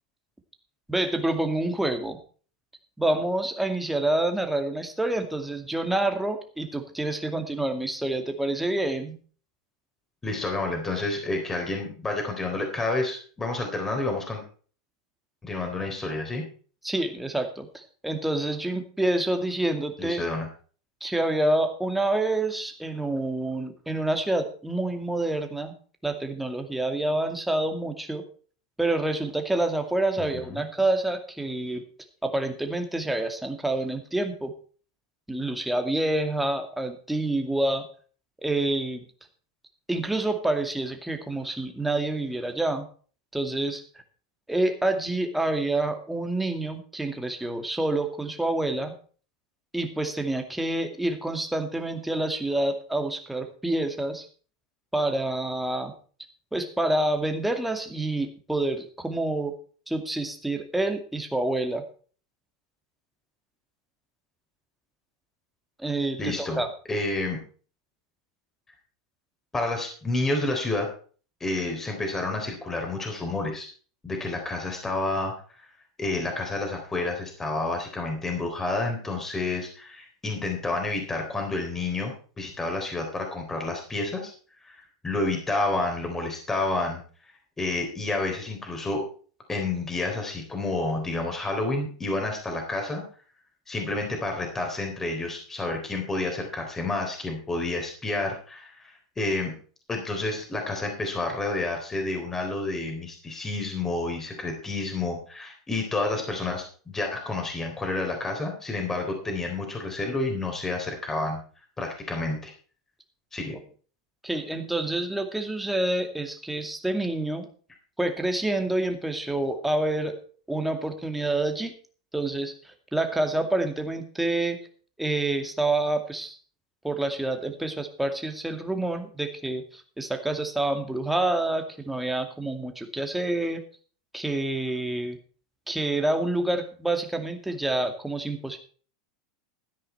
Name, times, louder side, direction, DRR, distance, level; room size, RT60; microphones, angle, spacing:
voice 1, 0.9-2.2 3.0-9.2 16.8-20.2 21.0-25.7 26.0-28.2 28.8-31.8 32.2-34.5 35.3-37.8 38.4-39.1 39.9-42.8 43.3-43.8 44.5-48.9 49.7-54.3 54.9-55.9 56.5-59.5 59.9-61.8 65.8-66.7 114.2-117.5 118.0-120.2 120.5-121.7 122.1-124.6 125.0-126.4 126.8-133.6 134.1-135.2 135.7-138.6, right 2 dB, 5° right, 5 dB, 2.3 m, -27 dB
voice 2, 10.2-14.4 15.4-16.4 20.0-20.5 30.3-30.7 66.2-66.6 66.9-67.4 69.5-70.9 71.4-73.7 74.0-75.7 76.0-84.3 84.6-87.0 87.6-89.1 89.5-93.0 93.7-99.5 99.9-111.4 111.8-112.5 113.3-113.6, left 2 dB, 15° left, 2 dB, 3.7 m, -29 dB
13.0 x 9.9 x 4.4 m, 0.41 s
figure-of-eight pair, 85°, 2 cm